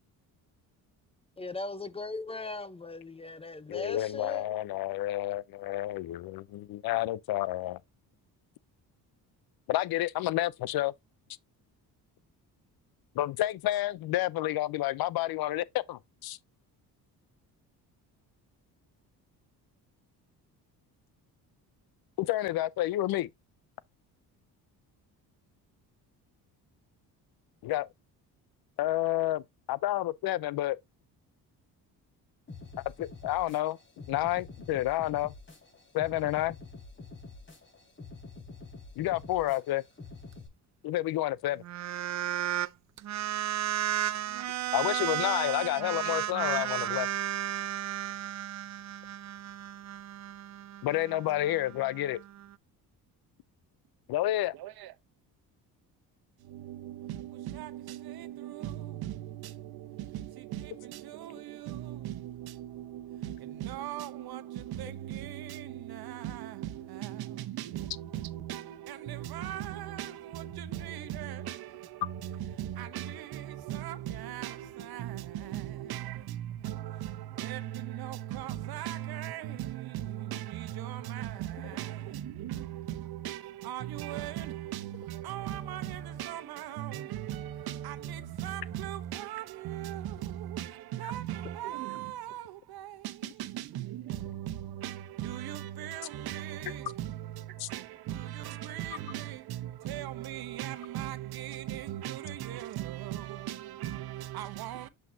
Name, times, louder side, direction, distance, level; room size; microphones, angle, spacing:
voice 1, 1.4-4.5, left 3 dB, 15° left, 0.7 m, -38 dB
voice 2, 3.7-7.8 9.7-10.9 13.2-16.4 22.2-23.3 27.6-27.9 28.8-29.4 29.7-30.8 33.0-33.8 34.1-35.3 35.9-36.6 39.0-39.8 40.8-41.6 44.7-47.1 50.8-52.2 54.1-54.5 97.6-97.7, left 15 dB, 70° left, 0.6 m, -30 dB
sound 1, 32.5-40.5, left 3 dB, 30° left, 3.3 m, -47 dB
sound 2, 41.6-42.7 43.0-52.5, right 12 dB, 45° right, 0.5 m, -34 dB
voice 3, 54.5-54.9 56.4-104.9, right 12 dB, 70° right, 1.0 m, -38 dB
7.5 x 5.6 x 2.7 m
cardioid pair, 100°, 38 cm